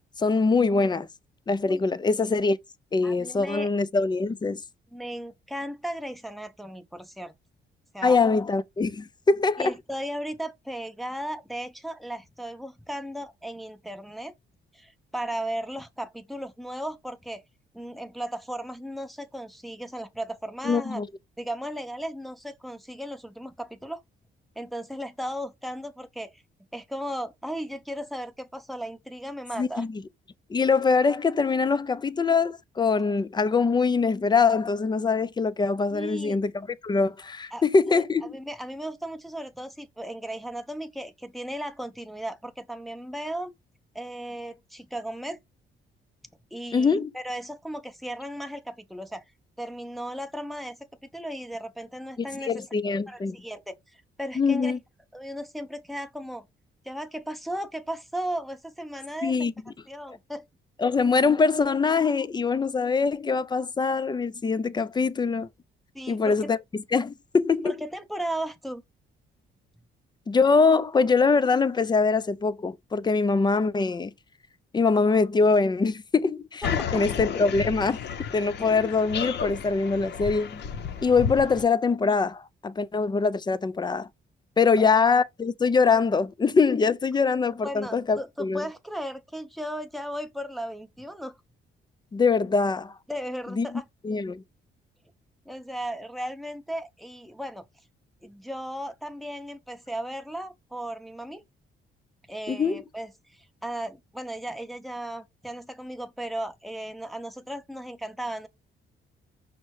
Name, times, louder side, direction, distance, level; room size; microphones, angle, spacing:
voice 1, 0.2-1.1 1.5-2.6 2.9-4.6 8.0-9.7 20.6-21.1 29.6-30.0 30.5-38.3 46.7-47.1 52.2-53.4 54.4-54.8 59.2-59.5 60.8-65.5 66.1-66.6 66.9-67.7 70.3-74.1 74.7-78.0 78.3-80.6 81.0-84.1 84.6-88.6 92.1-92.9 93.6-93.7 94.0-94.4 102.5-102.8, left 4 dB, 20° left, 0.4 m, -23 dB
voice 2, 3.0-3.7 4.9-7.3 7.9-8.2 9.6-14.3 14.7-17.4 17.7-21.0 21.4-24.0 24.6-26.3 26.7-29.9 35.9-36.4 37.5-37.6 37.9-38.0 38.3-43.5 43.9-45.4 46.5-49.2 49.6-50.8 51.1-52.6 53.1-54.7 55.1-56.4 56.8-59.4 59.9-60.4 65.9-66.5 67.6-68.8 76.6-77.0 84.8-84.9 87.6-91.4 93.1-93.9 95.5-97.6 98.2-101.4 102.3-108.5, right 1 dB, ahead, 0.8 m, -36 dB
sound 1, 76.6-81.6, left 7 dB, 60° left, 0.7 m, -32 dB
5.4 x 2.2 x 4.6 m
cardioid pair, 90°, 20 cm